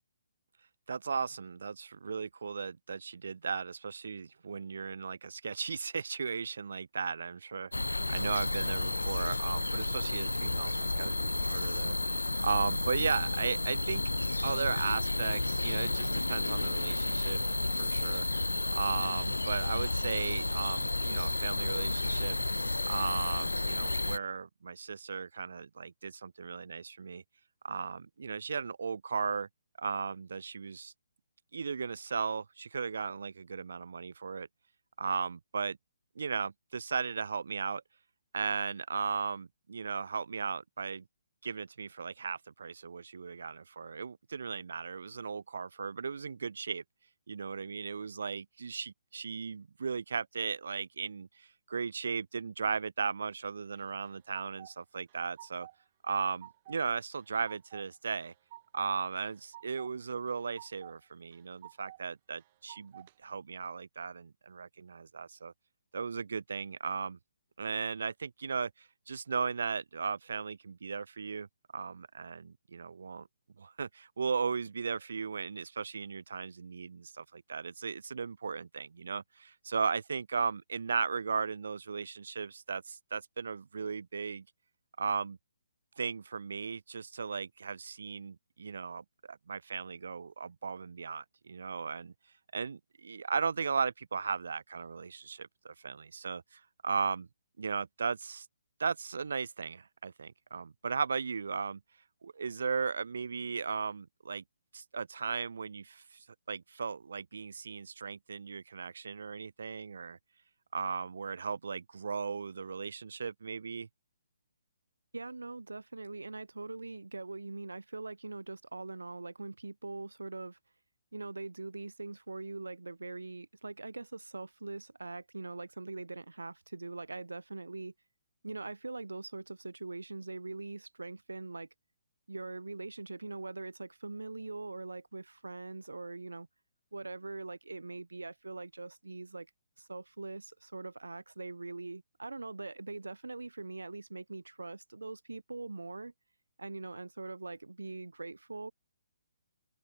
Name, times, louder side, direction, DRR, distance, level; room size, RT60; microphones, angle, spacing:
voice 1, 0.9-14.0 14.4-17.4 17.7-18.3 18.7-22.4 22.9-27.2 27.6-29.5 29.8-30.9 31.5-34.5 35.0-35.8 36.2-37.8 38.3-41.0 41.4-46.8 47.3-55.7 56.0-58.3 58.7-65.5 65.9-67.2 67.6-71.5 71.7-73.3 73.6-84.4 85.0-85.4 86.0-92.1 92.5-97.3 97.6-98.5 98.8-101.8 102.2-104.4 104.7-110.2 110.7-113.9, right 5 dB, 65° right, 0.5 m, -36 dB
sound 1, 7.7-24.2, left 2 dB, 90° left, 0.5 m, -31 dB
sound 2, 53.7-54.7 55.1-55.8 56.1-56.8 57.2-57.9 58.2-58.9 59.2-59.9 60.3-61.0 61.3-62.0 62.4-63.1, right 15 dB, 35° right, 1.3 m, -52 dB
voice 2, 115.1-120.6 121.1-127.9 128.4-131.7 132.3-136.5 136.9-139.5 139.8-146.1 146.6-148.7, right 3 dB, 80° right, 0.9 m, -42 dB
open air
figure-of-eight pair, 140°, 0 cm